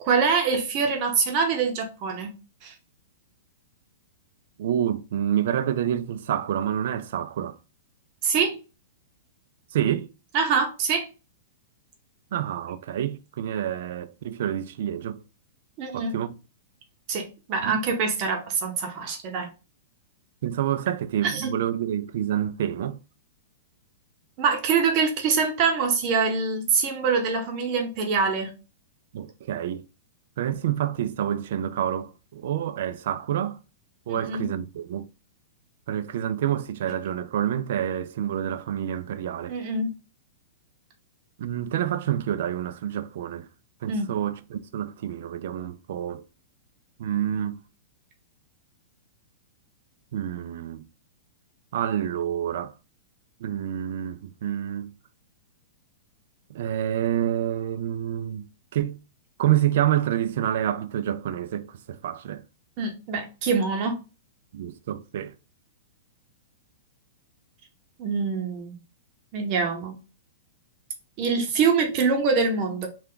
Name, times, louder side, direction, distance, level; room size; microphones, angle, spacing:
voice 1, 0.0-2.3 2.6-2.7 8.2-8.6 10.3-11.1 15.8-16.1 17.1-19.5 21.2-21.5 24.4-28.5 34.1-34.5 39.5-39.9 43.9-44.1 62.8-64.0 68.0-68.7 69.3-70.0 71.2-72.9, right 5 dB, 35° right, 0.8 m, -24 dB
voice 2, 4.6-7.6 9.7-10.1 12.3-15.2 15.9-16.4 17.6-17.8 20.4-23.0 29.1-29.8 30.4-33.6 34.1-35.1 35.9-39.6 41.4-43.5 43.8-46.2 47.0-47.6 50.1-50.9 51.7-52.7 53.4-54.9 56.5-58.5 58.7-59.0 59.4-62.4 64.5-65.3, right 10 dB, 60° right, 0.4 m, -28 dB
3.3 x 2.4 x 3.7 m
hypercardioid pair, 155°, 0 cm